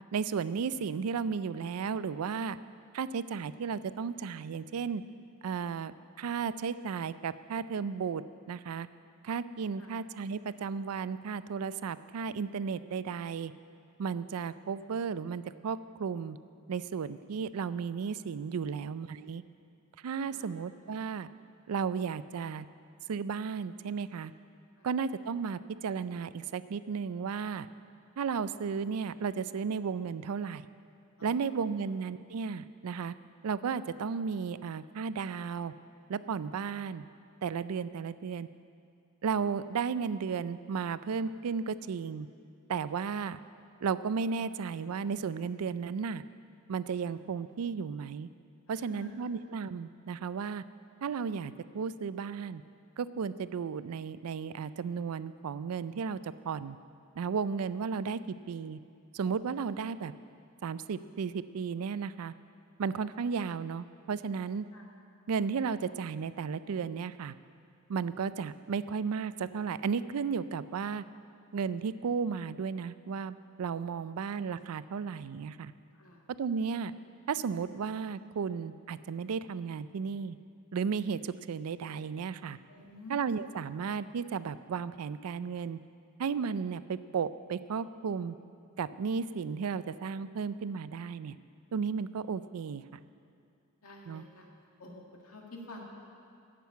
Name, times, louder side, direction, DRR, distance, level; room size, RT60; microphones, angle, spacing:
voice 1, 0.1-2.6 2.9-5.0 5.4-8.9 9.2-13.5 14.0-16.4 16.7-19.4 20.0-21.3 21.7-22.7 23.1-24.3 24.8-27.7 28.2-30.7 31.2-33.1 33.4-35.7 36.1-37.1 37.4-38.5 39.2-42.3 42.7-43.4 43.8-46.2 46.7-48.3 48.7-50.6 51.0-52.6 53.0-56.8 57.2-58.8 59.1-60.1 60.6-62.3 62.8-64.7 65.3-67.3 67.9-71.0 71.5-75.7 76.4-76.9 77.3-80.4 80.7-82.6 83.1-85.8 86.2-88.4 88.8-91.4 91.7-93.0 94.1-94.2, right 6 dB, 80° right, 15 dB, 0.4 m, -34 dB
voice 2, 20.2-20.5 24.8-24.9 31.2-32.0 47.0-47.1 48.7-49.3 64.7-64.8 73.8-74.2 75.9-76.2 82.7-83.4 93.8-94.5 94.8-95.8, left 1 dB, 80° left, -1 dB, 2.0 m, -50 dB
11.5 x 7.6 x 8.3 m, 2.4 s
head